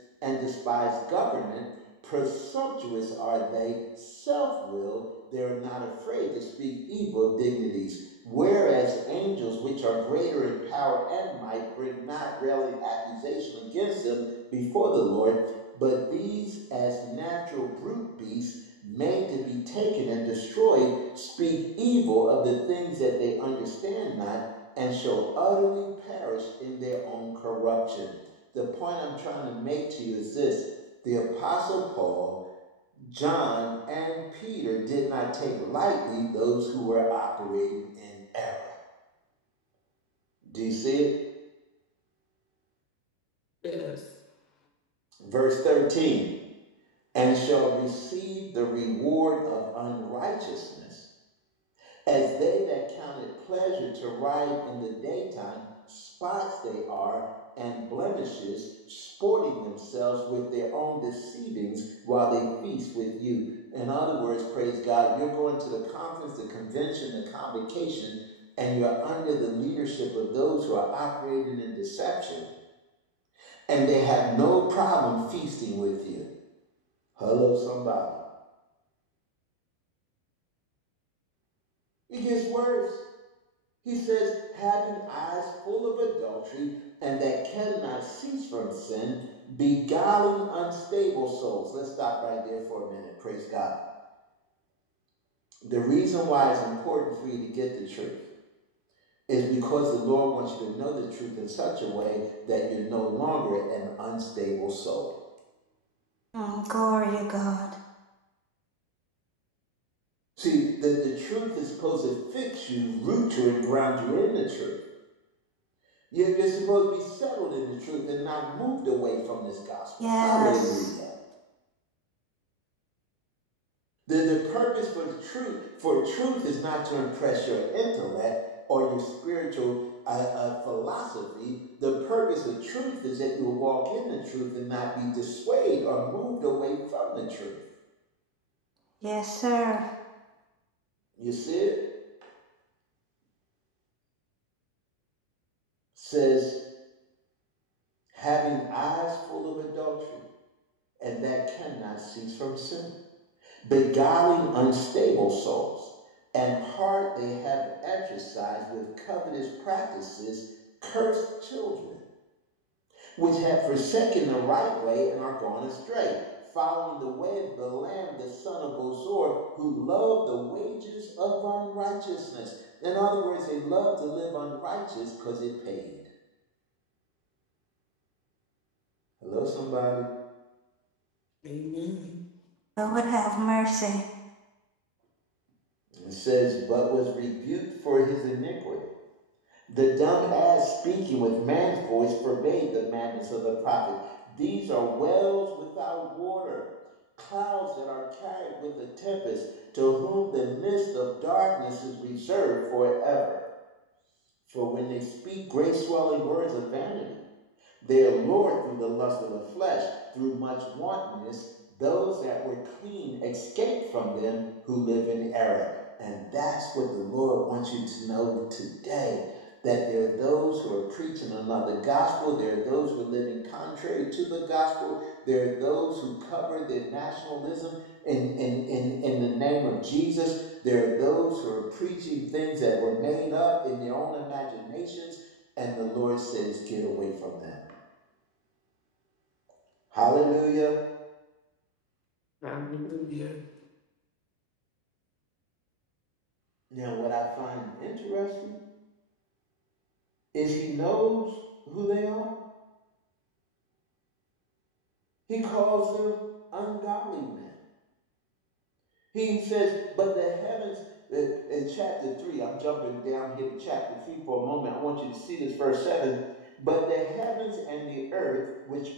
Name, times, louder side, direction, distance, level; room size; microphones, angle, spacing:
voice 1, 0.2-1.6 2.0-5.0 5.3-8.0 8.2-14.2 14.5-15.4 15.7-18.5 18.8-20.9 21.2-24.4 24.8-28.1 28.5-30.6 31.0-32.3 33.0-38.7 40.5-41.1 45.2-46.3 47.1-51.0 51.8-55.6 55.9-57.2 57.6-63.4 63.7-68.2 68.6-72.4 73.4-76.2 77.2-78.1 82.1-83.0 83.8-86.7 87.0-89.2 89.5-93.7 95.6-98.1 99.3-102.2 102.5-105.1 110.4-114.7 116.1-121.1 124.1-128.3 128.7-129.7 130.1-131.5 131.8-137.5 141.2-141.7 146.0-146.5 148.1-150.2 151.0-152.9 153.4-155.9 156.3-160.4 160.8-162.0 162.9-166.1 166.5-172.5 172.8-176.0 179.2-180.1 185.9-188.9 189.7-194.0 194.3-196.6 197.2-199.4 199.7-203.4 204.5-207.2 207.8-209.9 210.1-211.4 211.8-214.4 214.7-215.7 216.0-227.8 228.0-230.3 230.6-235.2 235.6-237.6 239.9-240.8 246.7-248.5 250.3-251.4 251.7-252.4 255.3-256.2 256.5-257.5 259.1-260.7 261.1-266.2 266.6-268.9, right 2 dB, 45° right, 0.9 m, -28 dB
voice 2, 43.6-44.1 181.4-182.2 242.4-243.6, left 5 dB, 30° left, 0.5 m, -36 dB
voice 3, 106.3-107.7 120.0-120.9 139.0-139.9 182.8-184.0, right 3 dB, 25° right, 0.4 m, -26 dB
3.3 x 3.2 x 3.0 m
figure-of-eight pair, 90°, 0 cm